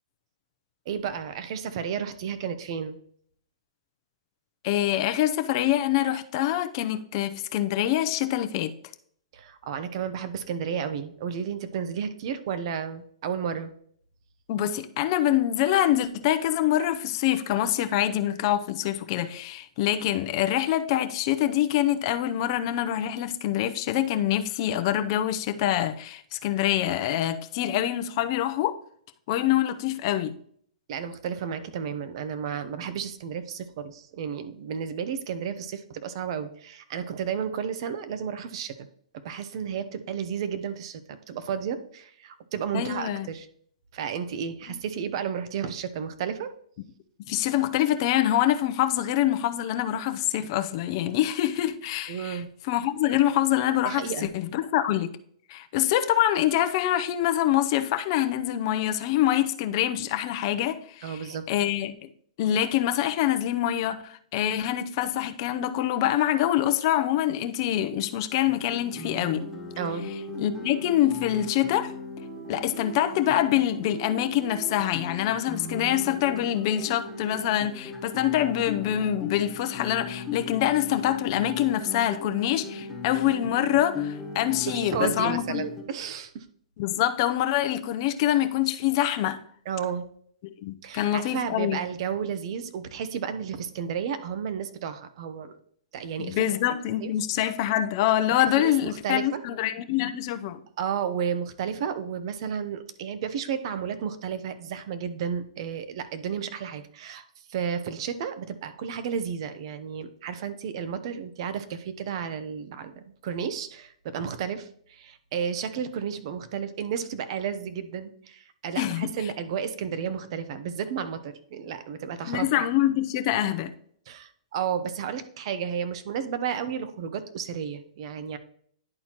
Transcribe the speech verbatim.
ايه بقى اخر سفرية رحتيها كانت فين؟ آه، اخر سفرية انا روحتها كانت في اسكندرية الشتاء اللي فات. اه انا كمان بحب اسكندرية قوي. قولي لي انت بتنزليها كتير ولا اول مرة؟ بصي انا بنزلها نزلتها كذا مرة في الصيف كمصيف عادي بنطلعوا في الصيف وكده. لكن الرحلة بتاعت الشتاء دي كانت اول مرة ان انا اروح رحلة في اسكندرية في الشتاء. كان نفسي اجرب جو الشتاء في اسكندرية. آه، كتير قوي من صحابي راحوا وقالوا ان هو لطيف قوي. لا انا مختلفة معاكي تماما. انا ما ما بحبش اسكندرية في الصيف خالص. يعني بالنسبة لي اسكندرية في الصيف بتبقى صعبة قوي. انا كنت دايما كل سنة لازم اروحها في الشتاء. بحس ان هي بتبقى لذيذة جدا في الشتاء، بتبقى فاضية وبتبقى ممتعة ايوه، اكتر. فانت ايه حسيتي ايه بقى لما رحتيها في الشتاء؟ مختلفة؟ في الشتاء مختلفة تماما. هو أنا في محافظة غير المحافظة اللي أنا بروحها في الصيف أصلا يعني. امم في محافظة غير المحافظة اللي أنا دي بروحها في حقيقة. الصيف. بس هقولك، الصيف طبعا انت عارفة احنا رايحين مثلا مصيف فاحنا هننزل مية. صحيح مية اسكندرية مش أحلى حاجة. اه بالظبط. آه لكن مثلا احنا نازلين مية، آه هنتفسح الكلام ده كله بقى مع جو الأسرة عموما. انت مش مشكلة المكان اللي انت فيه قوي. اه لكن في الشتاء لا، استمتعت بقى بال... بالاماكن نفسها. يعني انا مثلا في اسكندريه بستمتع بال... بالشط مثلا. بستمتع ب... ب... بالفسحه اللي انا. لكن ده انا استمتعت بالاماكن نفسها. الكورنيش اول مره امشي بس فاضي عمري. مثلا. بالظبط اول مره الكورنيش كده ما يكونش فيه زحمه. اه كان لطيف عارفة قوي. بيبقى الجو لذيذ، وبتحسي بقى ان اللي في اسكندرية هم الناس بتوعها. هو يعني الفكرة بتاعت بالظبط انت الصيف مش شايفه حد، اه اللي هو دول الناس ال- فعلا مختلفة. الاسكندرانيين اللي انا بشوفهم. اه ومختلفة، ومثلا يعني بيبقى في شوية تعاملات مختلفة، زحمة جدا. إيه لا الدنيا مش أحلى حاجة. في في الشتاء بتبقى كل حاجة لذيذة. يعني عارفة انت المطر انت قاعدة في كافيه كده على ال- على الكورنيش بيبقى مختلف. إيه شكل الكورنيش بيبقى مختلف، الناس بتبقى ألذ جدا. آه، لا بحس ان اجواء اسكندريه مختلفه بالذات مع المطر. لا بتبقى تحفه الناس بجد. عموما في الشتاء اهدى. اه بس هقول لك حاجه، هي مش مناسبه بقى قوي لخروجات اسريه يعني.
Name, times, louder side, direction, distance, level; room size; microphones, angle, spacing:
voice 1, 0.9-3.0 9.3-13.7 30.9-38.9 39.1-43.5 43.9-46.5 52.1-52.5 53.8-54.3 61.0-61.4 69.8-70.1 84.6-86.5 89.7-90.0 90.8-95.6 95.9-96.4 97.0-97.1 98.4-99.4 100.8-107.2 107.5-122.5 124.1-128.4, right 7 dB, 50° right, 0.7 m, -32 dB
voice 2, 4.6-8.7 14.5-28.8 29.3-30.4 42.7-43.3 47.3-52.4 52.7-55.1 55.5-62.1 62.4-69.5 70.4-71.9 72.5-85.6 86.8-89.4 90.6-91.8 96.2-100.6 118.8-119.1 122.2-123.7, left 12 dB, 40° left, 0.6 m, -25 dB
Guitar, 68.5-85.8, left 3 dB, ahead, 1.4 m, -37 dB
11.0 x 4.2 x 2.9 m
hypercardioid pair, 140°, 4 cm